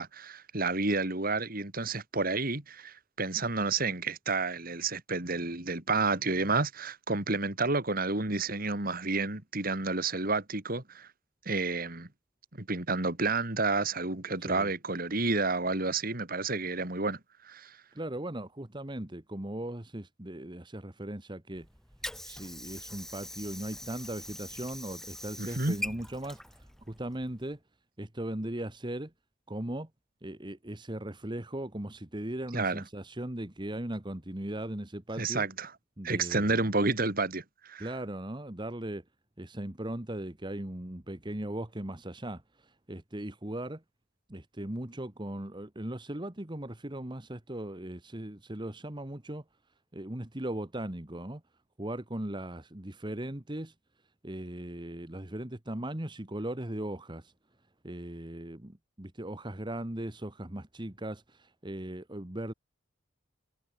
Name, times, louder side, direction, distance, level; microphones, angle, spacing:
voice 1, 0.0-11.1 11.4-12.1 12.6-17.2 17.4-17.8 25.4-25.8 32.5-32.8 35.2-35.7 36.0-37.9, right 3 dB, 45° right, 2.9 m, -30 dB
voice 2, 17.9-21.7 22.2-27.6 28.0-29.1 29.5-29.9 30.2-35.4 36.0-36.6 37.8-39.0 39.4-43.8 44.3-49.4 49.9-51.4 51.8-53.7 54.2-57.3 57.8-62.5, right 1 dB, 25° right, 1.5 m, -38 dB
Water / Sink (filling or washing), 21.5-27.5, left 1 dB, ahead, 6.0 m, -43 dB
head